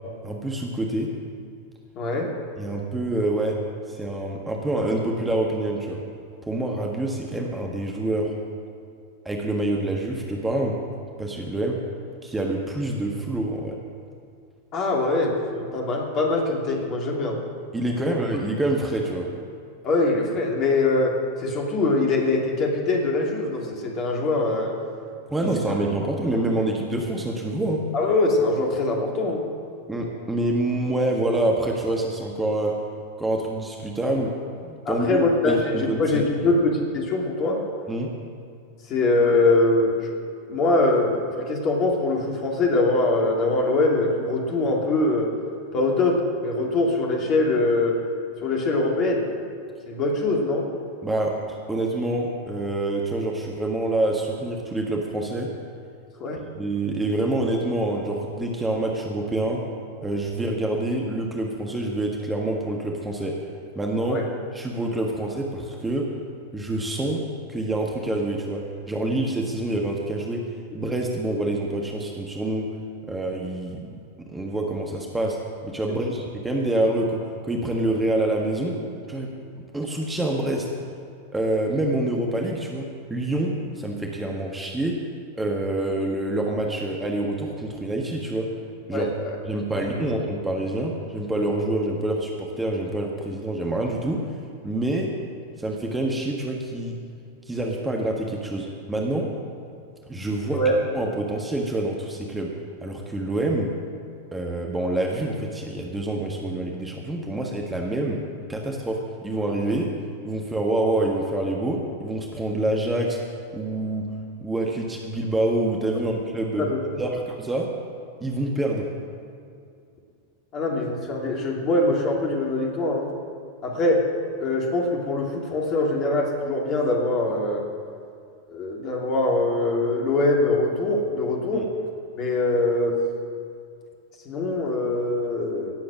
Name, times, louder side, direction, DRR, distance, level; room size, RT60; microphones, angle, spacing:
voice 1, 0.2-1.1 2.6-3.6 3.9-6.0 6.4-8.4 9.2-10.8 11.2-11.8 12.2-13.8 17.7-19.3 25.3-27.9 29.9-32.8 33.2-34.4 34.6-36.5 37.9-38.1 51.0-55.5 56.5-59.7 60.0-63.4 63.7-64.2 64.5-66.1 66.5-70.5 70.7-72.7 73.1-73.9 74.2-78.8 79.1-79.3 79.6-80.7 81.3-85.0 85.4-88.5 88.9-89.1 89.5-94.3 94.6-95.1 95.6-97.0 97.5-99.3 100.1-100.6 100.9-102.5 102.8-103.7 104.3-108.2 108.5-109.9 110.2-113.2 113.5-114.1 114.4-117.7 118.2-118.9 131.5-131.6, right 1 dB, 10° right, 0 dB, 1.4 m, -26 dB
voice 2, 1.9-2.3 14.7-17.4 18.1-18.2 19.8-24.7 27.9-29.4 34.8-37.6 38.9-39.9 40.5-45.3 45.7-48.0 48.4-49.3 49.9-50.7 56.2-56.4 64.1-64.2 75.9-76.1 88.9-89.4 100.4-100.7 116.6-116.8 120.5-123.1 123.6-124.0 124.4-127.6 128.5-131.7 132.2-132.9 134.2-135.7, left 2 dB, 35° left, -1 dB, 2.8 m, -23 dB
17.5 x 7.7 x 6.3 m, 2.3 s
figure-of-eight pair, 90°, 0 cm